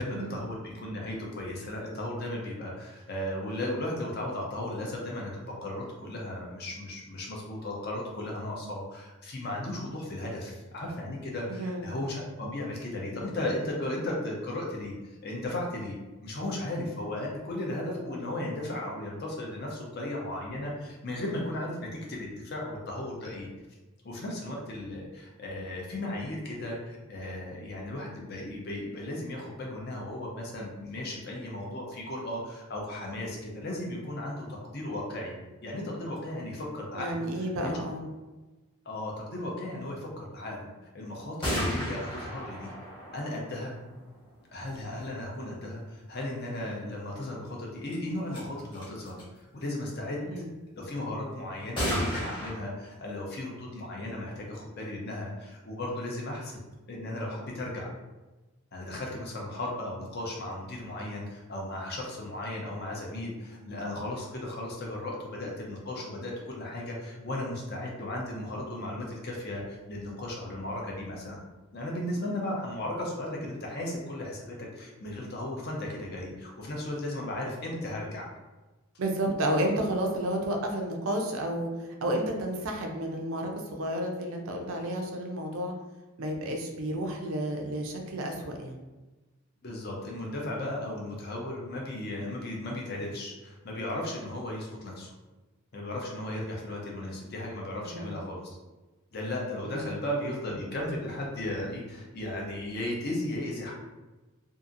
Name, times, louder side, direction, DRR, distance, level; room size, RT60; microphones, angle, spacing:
voice 1, 0.0-14.9 15.2-15.9 16.2-23.5 24.0-37.7 38.9-42.7 43.1-43.7 44.5-50.4 50.8-56.6 56.9-57.9 58.7-71.4 71.7-78.3 89.6-95.1 95.7-98.6 99.1-103.7, left 1 dB, 45° left, -2 dB, 0.6 m, -35 dB
voice 2, 11.5-11.9 36.9-38.1 50.3-50.5 79.0-81.7 82.0-85.7 86.2-88.8 97.9-98.2 99.6-99.9, right 1 dB, 70° right, 2 dB, 0.5 m, -31 dB
sound 1, 41.4-44.2 47.9-48.0 48.3-48.4 48.7-49.2 51.8-52.5, equal, 20° left, 0.9 m, -33 dB
2.7 x 2.5 x 2.5 m, 1.2 s
head